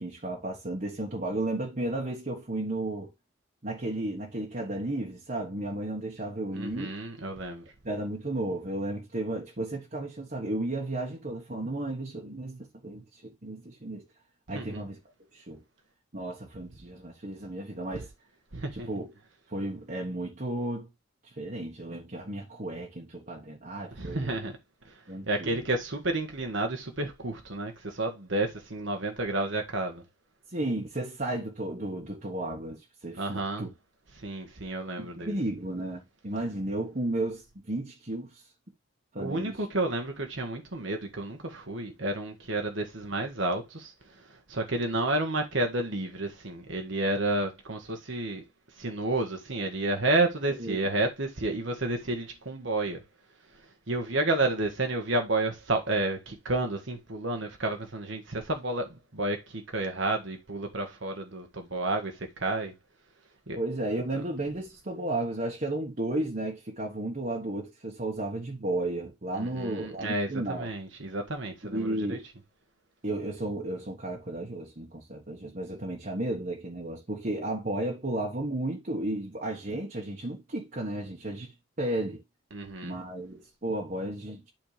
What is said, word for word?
que a gente ficava passando, descendo o toboágua. Eu lembro a primeira vez que eu fui no, naquele, naquele queda livre, sabe? Minha mãe não deixava eu ir. Uhum, eu lembro. Eu era muito novo. Eu lembro que teve, tipo, você ficava enchendo o saco. Eu ia a viagem toda falando, mãe, deixa eu ir nesse, dessa vez, deixa eu ir nesse, deixa eu ir nesse. Aí uhum. teve uma vez que eu show. Nossa, foi um dos dias mais felizes da minha vida, mas, tipo, foi, é muito diferente. Eu lembro que a minha cueca entrou pra dentro. Ah, foi... É aquele que é super inclinado e super curto, né? Que você só desce, assim, noventa graus e acaba. Sim, você sai do, to, do, do toboágua, tipo, você Aham, fica... sim, sim, eu lembro desse. Perigo, né? Imagina, eu com meus vinte quilos... O único que eu lembro que eu tinha muito medo e que eu nunca fui era um que era desses mais altos, só que ele não era uma queda livre, assim. Ele era como se fosse sinuoso, assim. Ele ia reto, descia, ia reto, descia. E você descia ele de com boia. E eu via a galera descendo, eu via a boia sal- é, quicando, assim, pulando. Eu ficava pensando, gente, se essa bola, boia quica errado e pula pra fora do toboágua e você cai... eu- Pois é, eu lembro bem desses toboáguas. Eu acho que eram dois, né, que ficavam um do lado do outro, que você só usava de boia, lá no, Uhum, lá no é, final. exatamente, exatamente, você lembrou E direitinho. eu, eu sou, eu sou um cara corajoso, me considero corajoso, mas eu também tinha medo daquele negócio, porque a boia pulava muito e a gente, a gente não quica, né, a gente é de pele, Uhum. mas, pô, a boia de,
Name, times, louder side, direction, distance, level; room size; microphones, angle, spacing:
voice 1, 0.0-3.1 3.6-7.0 7.8-14.0 14.5-15.0 15.3-15.6 16.1-18.1 18.7-19.1 19.5-20.9 21.2-24.3 25.1-25.6 30.5-33.7 35.0-38.4 39.1-39.7 50.6-50.9 63.5-70.7 71.6-72.2 73.0-82.2 82.8-84.5, right 1 dB, 40° right, 1.4 m, -33 dB
voice 2, 6.5-7.6 14.5-14.8 17.9-18.0 18.5-18.9 24.0-24.6 25.3-30.0 33.2-33.7 34.1-35.3 39.2-43.9 44.3-48.4 48.8-53.0 53.9-62.7 63.5-63.6 69.3-72.2 82.5-83.0, right 2 dB, 60° right, 1.4 m, -31 dB
12.0 x 4.4 x 3.4 m
head